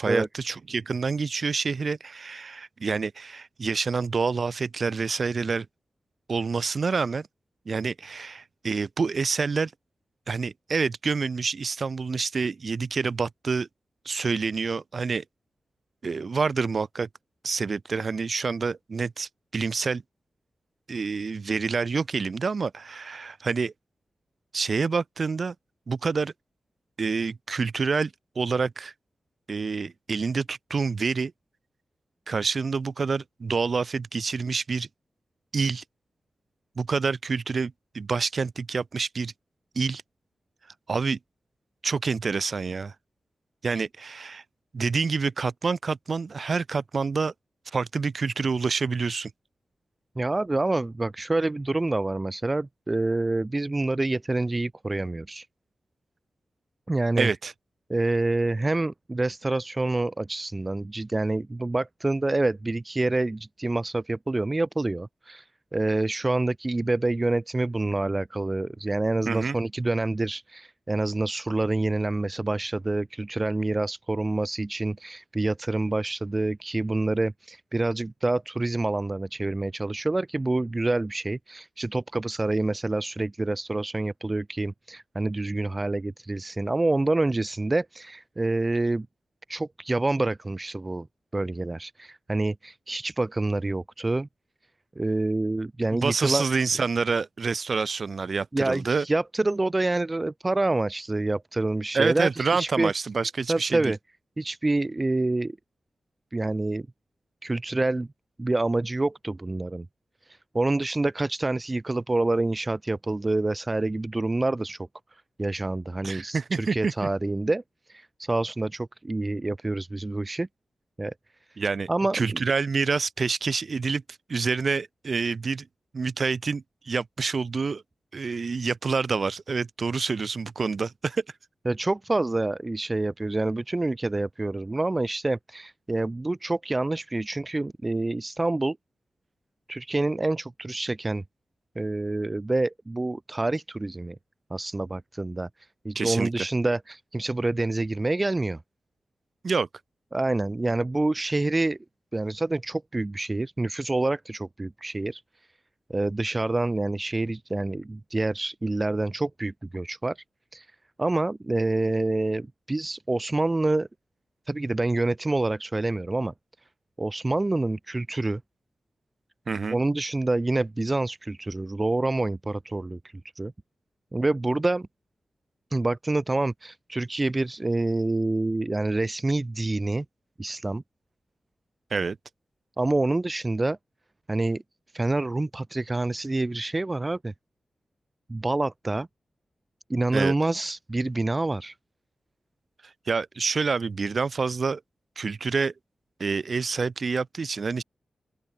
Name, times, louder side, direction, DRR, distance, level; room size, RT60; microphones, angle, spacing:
voice 1, 0.0-5.7 6.3-7.3 7.6-9.7 10.3-13.7 14.0-15.2 16.0-17.1 17.4-20.0 20.9-23.7 24.5-25.5 25.9-26.3 27.0-28.9 29.5-31.3 32.3-34.9 35.5-35.8 36.8-39.3 39.7-40.0 40.9-41.2 41.8-42.9 43.6-44.4 44.7-47.3 47.7-49.3 57.2-57.5 69.2-69.6 95.9-99.0 101.9-103.9 116.0-116.9 121.6-124.0 124.3-125.7 125.9-127.8 128.1-131.2 145.9-146.5 149.4-149.7 169.5-169.8 181.9-182.2 190.1-190.3 193.1-194.8 195.1-195.7 196.2-197.8, right 4 dB, 50° right, 5.1 m, -27 dB
voice 2, 50.2-55.5 56.9-57.3 57.9-65.4 65.7-89.1 89.5-91.1 91.3-94.3 95.0-96.5 98.5-102.9 103.5-104.0 104.4-105.6 106.3-106.9 107.4-108.1 108.4-109.9 110.5-114.9 115.4-117.6 117.9-120.5 121.0-121.1 121.9-122.4 131.7-138.8 139.7-141.2 141.8-144.2 144.5-145.5 145.8-148.6 150.1-151.8 152.1-155.2 155.9-160.2 160.5-160.7 161.0-163.9 164.5-166.3 167.0-168.4 169.7-173.0 173.4-173.5 174.1-174.9 175.7-180.0 180.4-180.8 182.8-183.8 184.3-184.6 184.9-187.3 188.3-189.1 189.9-191.7, right 2 dB, 25° right, 2.6 m, -27 dB
open air
wide cardioid pair, 110°, 0 cm